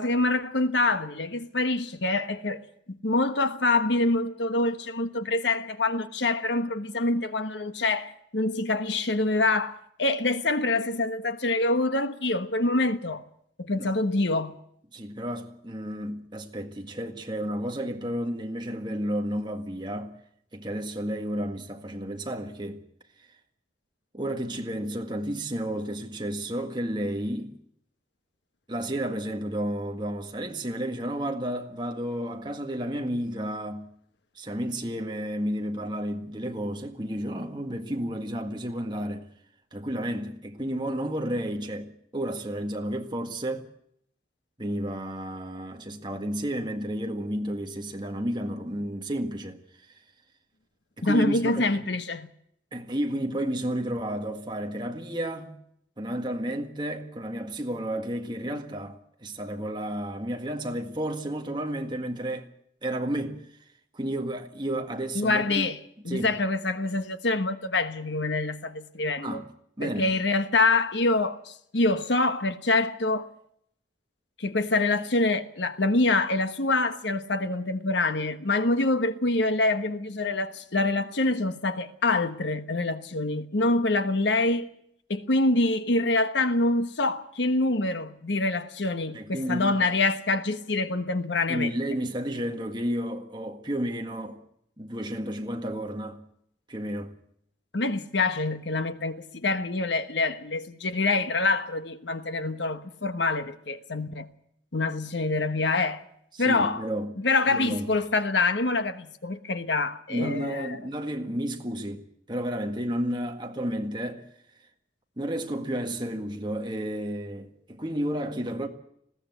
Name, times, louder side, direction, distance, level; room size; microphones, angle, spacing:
voice 1, 0.0-2.6 3.0-13.2 13.6-14.5 51.0-52.3 65.1-65.8 66.0-69.4 69.8-73.3 74.4-84.7 85.1-91.7 97.7-104.3 104.7-106.0 106.4-106.8 107.2-110.8, left 2 dB, 75° left, 1.3 m, -26 dB
voice 2, 14.9-20.1 20.5-22.8 23.2-23.3 24.1-27.5 28.7-33.9 34.4-39.3 39.7-43.7 44.6-49.6 49.9-50.0 51.0-51.8 52.7-55.5 56.0-62.5 62.8-63.4 63.9-65.7 66.1-66.3 69.2-69.4 69.8-70.1 89.1-89.8 91.5-94.4 94.8-96.2 96.7-97.1 106.3-107.1 107.5-107.9 110.1-114.2 115.2-118.7, right 1 dB, 25° right, 1.8 m, -32 dB
20.5 x 16.0 x 8.1 m
head